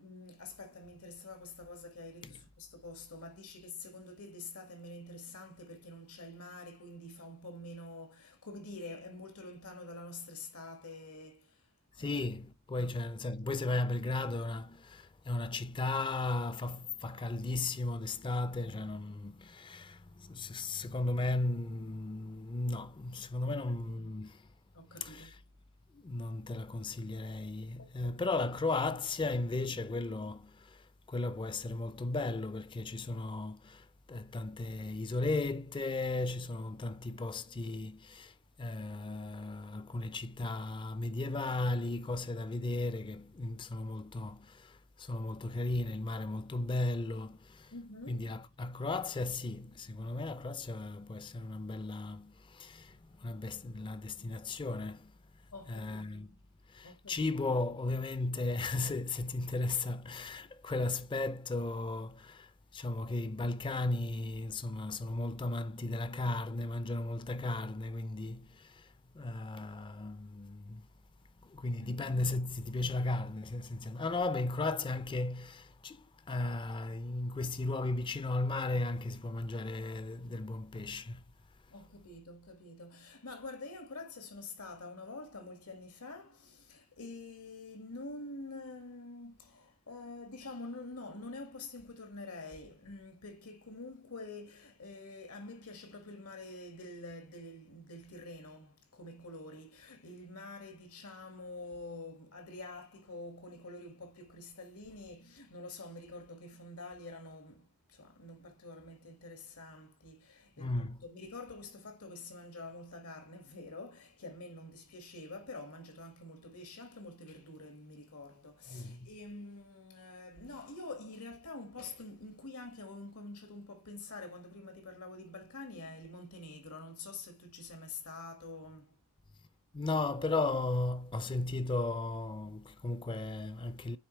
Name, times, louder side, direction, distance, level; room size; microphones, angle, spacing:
voice 1, 0.0-11.7 12.0-12.3 12.7-13.0 13.3-13.5 23.5-23.6 24.7-25.3 27.8-28.3 47.7-48.3 55.5-56.4 56.8-57.3 71.8-72.2 81.7-129.0, left 2 dB, 80° left, 1.8 m, -47 dB
voice 2, 12.0-24.4 25.0-25.3 25.9-47.7 48.1-55.1 55.7-56.3 56.7-70.9 71.4-81.2 110.6-111.0 118.7-119.1 129.7-134.0, left 2 dB, 20° left, 0.4 m, -35 dB
9.3 x 4.0 x 3.2 m
head